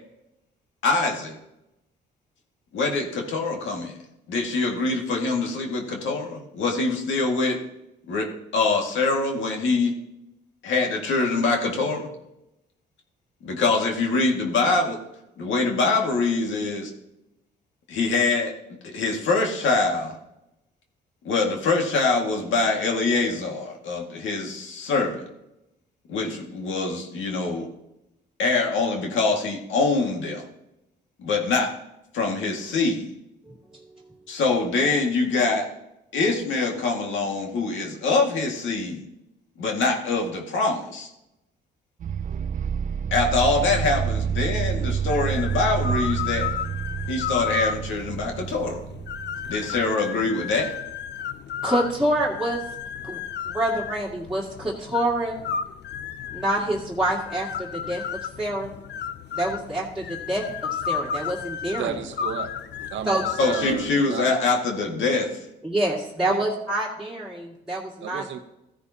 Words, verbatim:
Isaac, where did Keturah come in? Did she agree for him to sleep with Keturah? Was he still with uh, Sarah when he had the children by Keturah? Because if you read the Bible, the way the Bible reads is he had his first child. Well, the first child was by Eleazar, uh, his servant, which was, you know, heir only because he owned them, but not from his seed. So then you got Ishmael come along, who is of his seed, but not of the promise. After all that happens, then the story in the Bible reads that he started having children by Keturah. Did Sarah agree with that? Keturah was, Brother Randy, was Keturah not his wife after the death of Sarah? That was after the death of Sarah. That wasn't there. That is correct. So, so she, she was after the death. Yes, that was not daring. That was that not. Wasn't,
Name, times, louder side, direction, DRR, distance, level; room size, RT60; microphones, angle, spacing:
voice 1, 0.8-1.4 2.7-4.0 4.3-7.6 8.1-9.9 10.6-12.1 13.4-15.0 15.4-16.9 17.9-18.5 18.9-20.2 21.2-25.3 26.1-27.7 28.4-30.5 31.2-31.7 32.1-33.1 34.3-35.7 36.1-39.0 39.6-41.1 43.1-46.5 47.1-48.8 49.5-50.7 63.4-65.3, left 3 dB, 75° left, 1 dB, 2.1 m, -24 dB
voice 2, 33.5-33.9 51.6-52.6 53.0-53.2 53.5-55.4 56.3-58.0 58.4-58.7 59.3-61.9 63.1-63.2 65.6-68.2, right 1 dB, 5° right, -7 dB, 2.1 m, -27 dB
sound 1, 42.0-49.9, right 7 dB, 40° right, 0.4 m, -29 dB
sound 2, 45.1-64.0, left 7 dB, 60° left, 0.6 m, -33 dB
voice 3, 61.8-62.5 62.9-64.4 66.3-66.5 68.0-68.4, right 7 dB, 70° right, 5 dB, 0.9 m, -32 dB
15.0 x 10.0 x 2.9 m, 0.87 s
cardioid pair, 90°, 20 cm